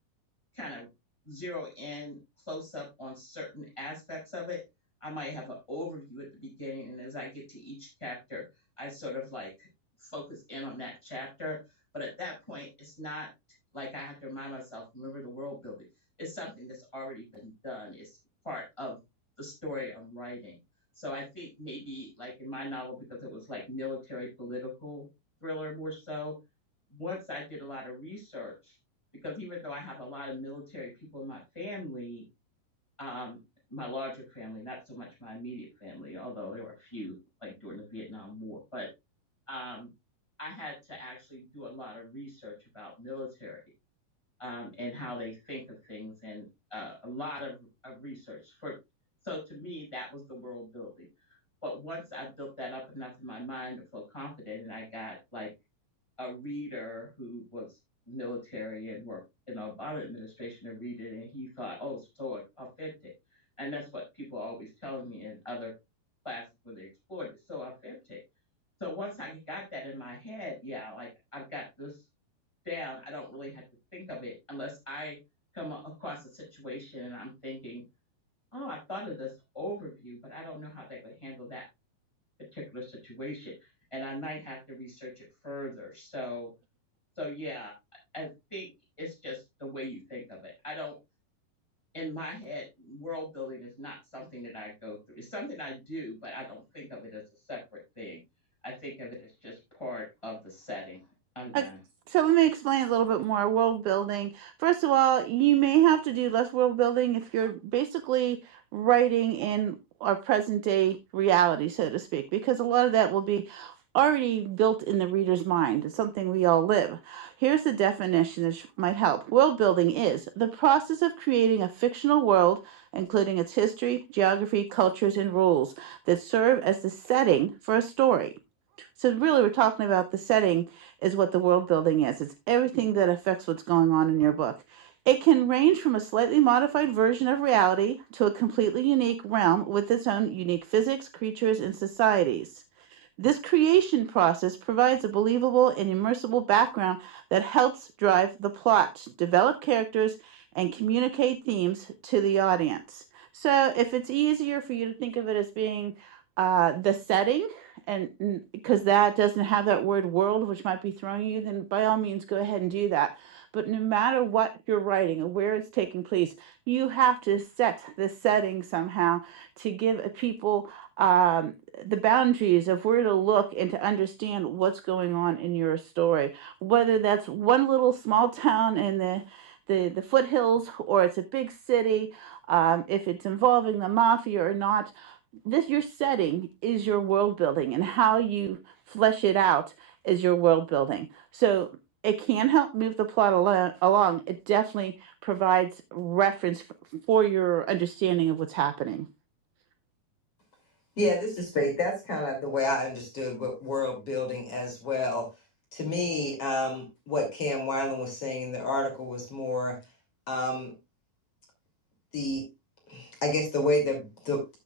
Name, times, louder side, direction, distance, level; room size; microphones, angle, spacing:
voice 1, 0.5-0.9 1.2-2.2 2.5-4.6 5.0-8.4 8.8-9.7 10.0-11.6 11.9-13.3 13.7-15.8 16.2-18.2 18.4-19.0 19.4-20.6 21.0-25.1 25.4-26.3 26.9-28.7 29.2-32.2 33.0-33.4 33.7-37.1 37.4-38.9 39.5-39.9 40.4-43.6 44.4-46.5 46.7-48.7 49.2-51.1 51.6-55.5 56.2-57.8 58.1-59.2 59.5-65.7 66.2-68.2 68.8-72.0 72.6-73.6 73.9-75.2 75.5-77.8 78.5-81.6 82.5-86.5 87.2-87.7 88.1-88.7 89.0-91.0 91.9-98.2 98.6-101.0 101.3-101.8, left 1 dB, 5° left, 5.8 m, -40 dB
voice 2, 102.1-109.8 110.0-128.3 128.8-142.5 142.9-171.5 171.8-185.2 185.5-188.6 188.9-191.7 192.0-196.6 197.1-199.1, right 11 dB, 85° right, 1.7 m, -25 dB
voice 3, 201.0-205.3 205.7-209.8 210.3-210.7 212.1-212.4 212.9-214.6, left 2 dB, 45° left, 3.3 m, -29 dB
13.5 x 8.3 x 2.3 m
omnidirectional pair, 4.2 m